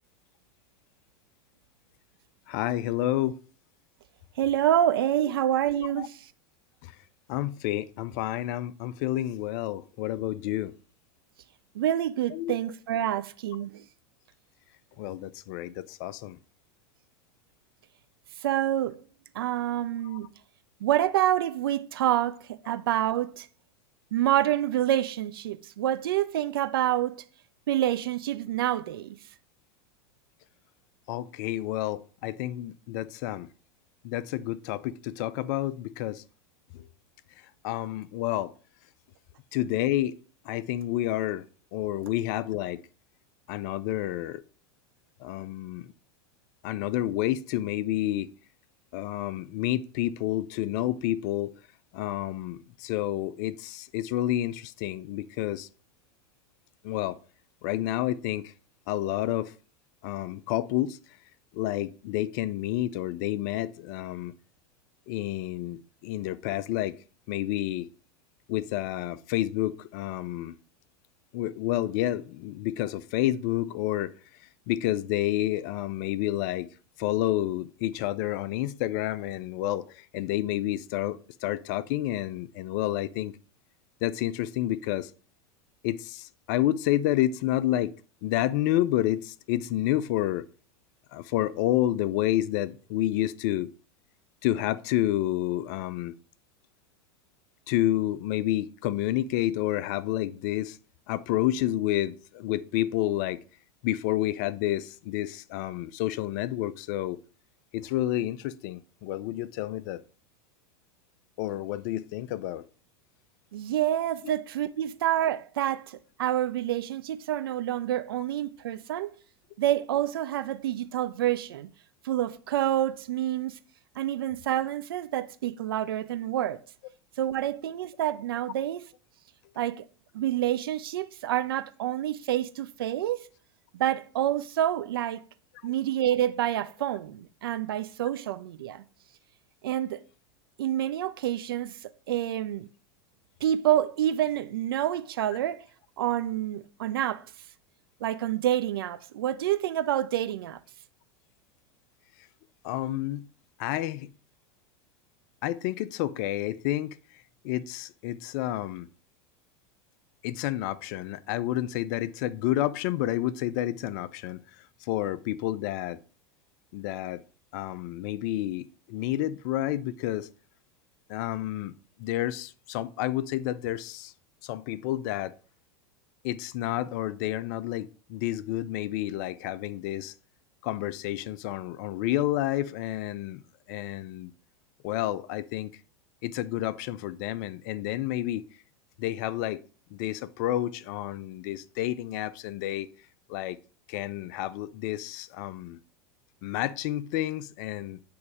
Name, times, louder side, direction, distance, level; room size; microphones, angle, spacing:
voice 1, 2.5-3.4 5.9-6.1 6.8-7.0 7.3-10.7 12.3-12.5 15.0-16.4 20.0-20.2 31.1-33.5 34.0-36.2 36.7-36.9 37.6-38.5 39.5-40.1 40.4-41.5 41.7-42.8 43.5-44.4 45.2-45.9 46.6-48.3 48.9-51.5 51.9-55.7 56.8-57.2 57.6-58.5 58.9-59.5 60.0-61.0 61.5-64.3 65.1-66.9 67.3-67.9 68.5-70.6 71.3-74.1 74.7-76.7 77.0-83.3 84.0-85.1 85.8-87.9 88.2-90.5 91.1-93.7 94.4-96.1 97.7-100.8 101.1-103.4 103.8-107.2 107.7-110.0 111.4-112.6 114.2-114.4 135.6-135.7 152.6-153.3 153.6-154.1 155.4-157.0 157.4-158.9 160.2-164.4 164.8-166.0 166.7-167.2 167.5-170.3 171.1-171.7 172.0-174.1 174.4-175.4 176.2-180.1 180.6-183.4 183.7-184.3 184.8-185.7 186.2-188.4 189.0-189.6 189.9-192.9 193.3-193.6 193.9-195.8 196.4-198.0, left 14 dB, 45° left, 0.4 m, -29 dB
voice 2, 4.4-6.2 11.7-13.8 18.4-19.0 19.3-20.3 20.8-23.5 24.1-27.2 27.7-29.2 113.5-119.1 119.6-121.7 122.0-123.5 124.0-126.6 127.2-128.8 129.6-129.9 130.1-133.2 133.7-135.2 135.6-138.8 139.6-140.0 140.6-142.7 143.4-145.6 146.0-147.2 148.0-150.6, right 12 dB, 60° right, 0.4 m, -27 dB
8.1 x 3.1 x 4.8 m
figure-of-eight pair, 85°, 14 cm